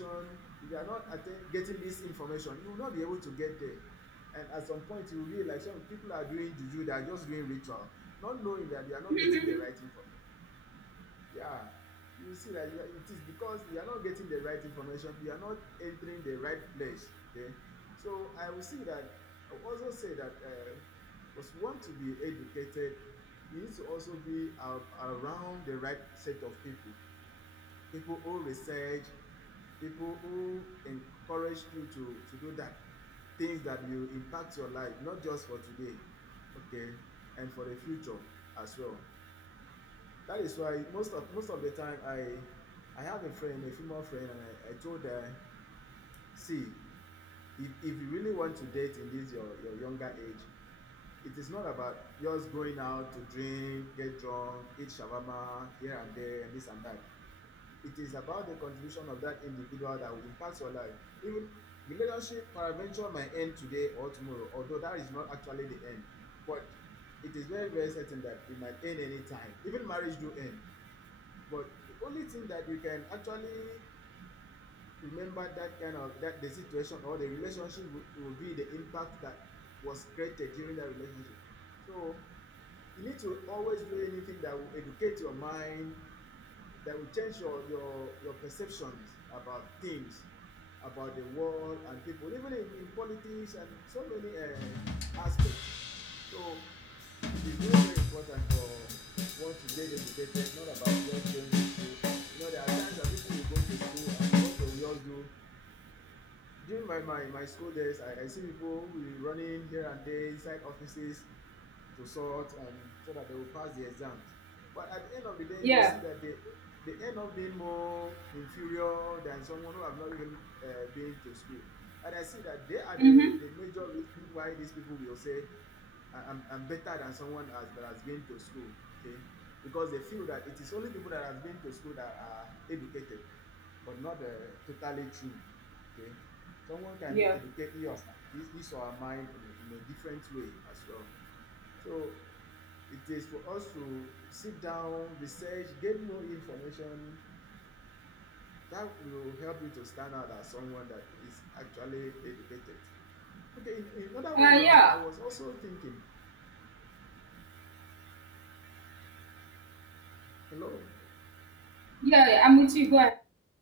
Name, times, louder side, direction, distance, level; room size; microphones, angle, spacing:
voice 1, 0.0-3.8 4.3-7.9 8.2-10.1 11.3-11.8 12.2-17.1 17.3-17.6 18.0-20.9 21.3-23.2 23.5-26.9 27.9-29.3 29.8-32.8 33.4-36.1 36.7-37.0 37.4-39.1 40.3-42.6 43.0-45.5 46.4-47.0 47.6-50.5 51.2-57.1 57.8-66.0 66.4-66.8 67.2-70.6 71.5-73.9 75.0-79.5 79.8-81.3 81.9-82.3 82.9-86.1 86.8-90.2 90.8-94.8 95.2-95.7 96.3-96.7 97.3-99.0 99.4-102.0 102.3-105.3 106.6-111.2 112.0-114.3 114.8-116.5 116.8-121.7 122.0-125.6 126.1-128.8 129.0-129.2 129.6-133.2 133.9-135.4 136.0-136.2 136.7-141.1 141.8-142.3 142.9-147.3 148.7-152.8 153.6-156.0 160.5-161.1, left 2 dB, 15° left, 0.3 m, -42 dB
voice 2, 9.1-9.6 115.6-116.0 123.0-123.4 137.1-137.4 154.3-155.1 162.0-163.1, right 4 dB, 70° right, 0.3 m, -20 dB
sound 1, 94.5-96.6 97.2-104.9, left 3 dB, 90° left, 0.5 m, -32 dB
2.9 x 2.0 x 2.7 m
head